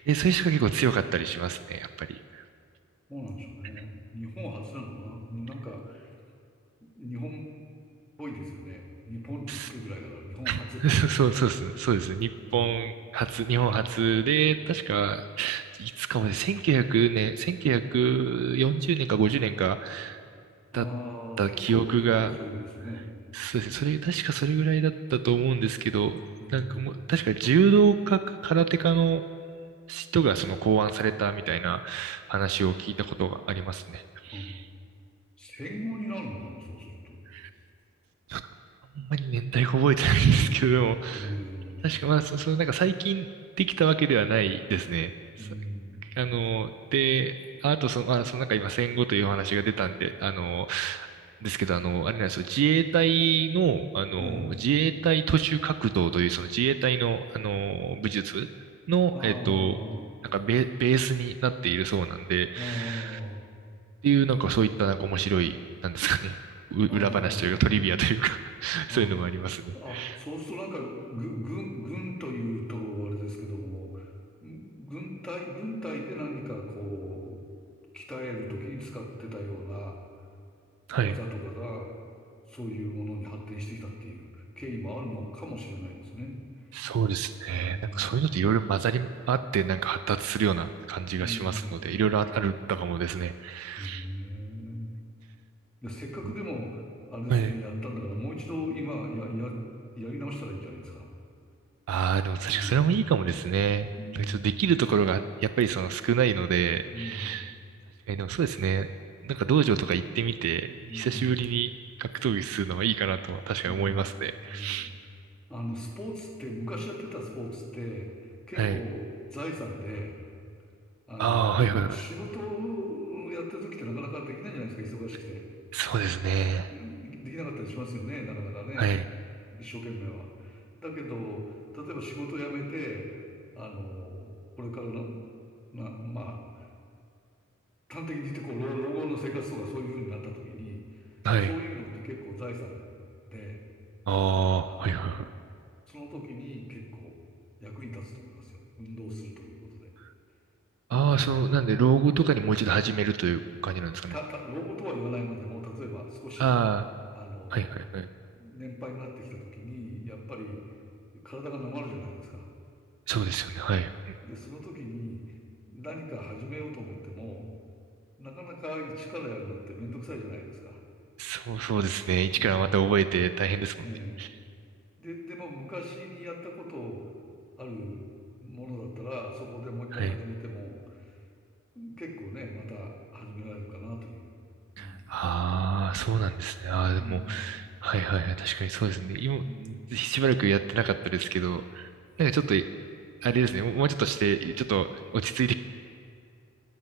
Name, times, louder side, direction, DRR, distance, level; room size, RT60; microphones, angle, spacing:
voice 1, 0.1-2.4 9.5-9.7 10.5-20.2 20.7-20.9 21.4-22.3 23.3-26.2 26.5-29.2 29.9-34.7 37.3-37.5 38.3-38.4 38.9-41.3 41.8-43.3 43.6-45.1 45.4-45.5 46.0-47.3 47.6-51.1 51.4-58.5 58.9-59.8 60.3-63.2 64.0-66.4 66.7-70.2 80.9-81.2 86.7-94.1 96.2-96.3 97.3-97.5 101.9-107.6 108.1-108.9 109.2-111.7 112.0-114.9 118.6-118.8 121.2-122.0 125.7-126.7 128.8-129.0 141.2-141.5 144.1-145.3 150.9-154.2 156.4-156.9 157.5-158.1 163.1-164.2 171.2-173.7 174.2-174.3 179.9-180.1 184.8-191.9 192.2-192.6 193.2-195.5, right 7 dB, 90° right, 12 dB, 0.3 m, -26 dB
voice 2, 3.1-6.1 6.8-7.5 8.2-11.4 12.4-12.8 20.7-23.0 26.2-27.0 34.3-34.5 35.4-37.2 40.1-40.5 41.1-41.9 45.4-46.0 54.2-54.6 59.1-60.1 62.5-63.5 66.9-67.6 68.9-69.1 69.7-74.1 74.4-77.5 77.9-80.0 81.0-81.9 82.5-86.4 87.5-88.3 91.2-92.4 93.8-95.0 95.8-96.8 97.1-99.6 99.9-101.1 102.4-102.8 103.9-104.6 106.9-107.4 110.9-111.3 113.6-114.1 114.5-114.9 115.5-120.1 121.1-125.4 126.6-129.0 129.5-131.4 131.7-133.1 133.5-135.2 135.7-136.7 137.9-140.8 141.4-142.9 143.3-143.6 144.6-145.4 145.9-147.1 147.6-149.9 151.1-151.4 154.1-156.5 157.1-157.7 158.4-160.6 161.2-162.5 164.2-165.2 165.7-167.5 168.2-170.8 172.3-173.1 173.8-174.3 175.0-177.0 177.6-178.1 178.4-181.1 181.7-184.3 184.8-185.1 187.0-187.6 189.4-189.8, equal, 5° left, -2 dB, 1.3 m, -38 dB
12.5 x 7.9 x 5.4 m, 2.3 s
head